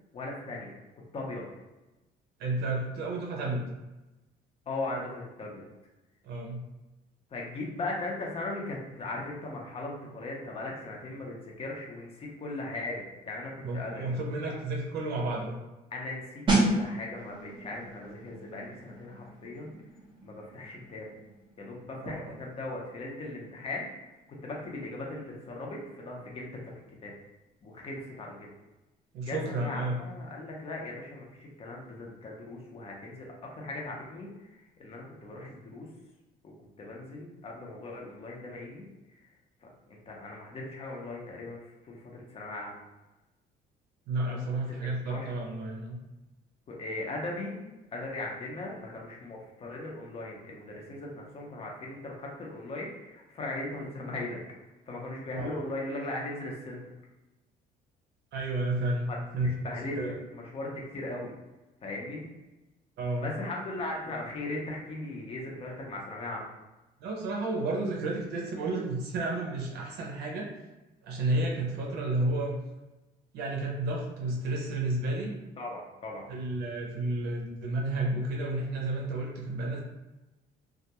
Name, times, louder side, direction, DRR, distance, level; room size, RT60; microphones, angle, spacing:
voice 1, 0.1-0.7 1.1-1.5 4.7-5.6 7.3-14.2 15.9-19.7 20.2-21.1 21.6-24.1 24.4-26.6 27.0-27.1 27.6-28.5 29.2-35.9 36.4-36.5 36.8-38.8 39.6-42.8 44.7-45.3 46.7-47.6 47.9-54.4 54.9-56.8 59.1-59.2 59.6-60.0 60.3-61.3 61.8-62.3 63.2-66.5 75.6-76.3, left 2 dB, 35° left, -1 dB, 0.6 m, -38 dB
voice 2, 2.4-3.6 6.2-6.6 13.6-15.6 22.0-22.3 29.1-30.0 44.1-46.0 55.3-55.6 58.3-59.1 59.3-59.5 59.9-60.1 63.0-63.3 67.0-70.5 71.0-72.5 73.3-75.3 76.3-79.8, right 2 dB, 75° right, -1 dB, 0.6 m, -31 dB
sound 1, 16.5-27.0 27.2-27.5, right 2 dB, 30° right, 0.7 m, -34 dB
2.3 x 2.1 x 2.8 m, 1.0 s
cardioid pair, 110°, 17 cm